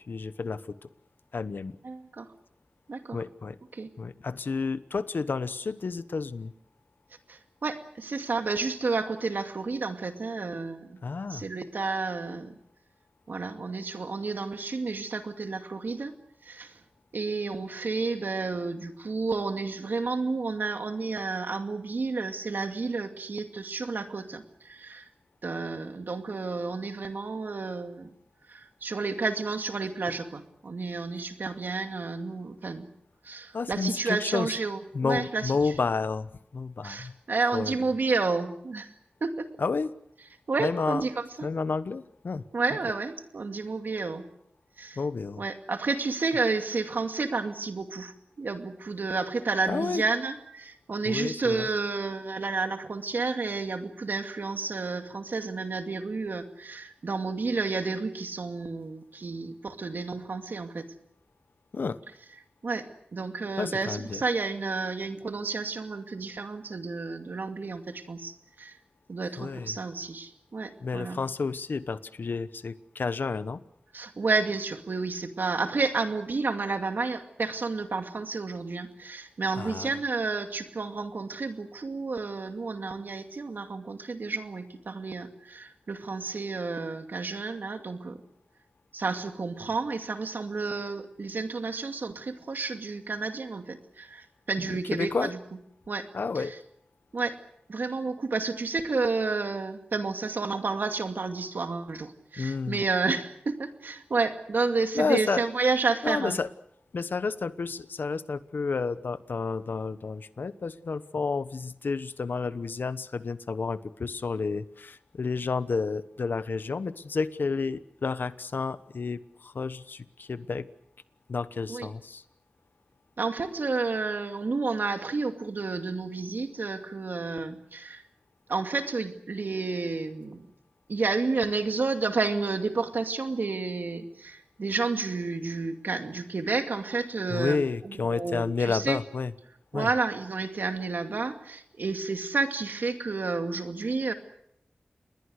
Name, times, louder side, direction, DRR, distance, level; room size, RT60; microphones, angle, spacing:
voice 1, 0.1-0.9 1.3-1.8 3.1-3.6 4.0-6.5 11.0-11.4 33.5-34.6 34.9-37.1 37.5-37.8 39.6-39.9 40.6-41.0 41.4-42.4 45.0-45.4 49.7-50.0 51.0-51.7 61.7-62.0 63.6-64.2 69.4-69.7 70.8-73.6 79.5-80.0 94.6-95.3 96.1-96.5 102.4-102.8 104.9-105.4 106.0-106.5 106.9-120.7 121.3-122.2 137.3-139.3 139.7-139.9, left 4 dB, 80° left, 14 dB, 1.1 m, -31 dB
voice 2, 1.8-2.3 2.9-3.2 3.7-3.9 7.3-11.0 11.3-12.6 13.3-16.1 16.4-16.8 17.1-25.1 25.4-28.1 28.5-32.9 33.2-35.5 36.8-38.9 39.2-39.5 40.5-41.5 42.5-44.2 44.8-45.0 45.4-60.9 62.6-68.8 69.1-71.2 73.9-88.2 88.9-95.4 95.9-96.1 96.3-96.5 97.1-97.4 97.7-106.4 121.7-121.9 123.2-128.0 128.5-130.4 130.9-137.6 137.8-139.0 139.7-144.1, right 4 dB, 80° right, 6 dB, 2.4 m, -31 dB
28.5 x 21.0 x 6.5 m, 0.73 s
cardioid pair, 50°, 3 cm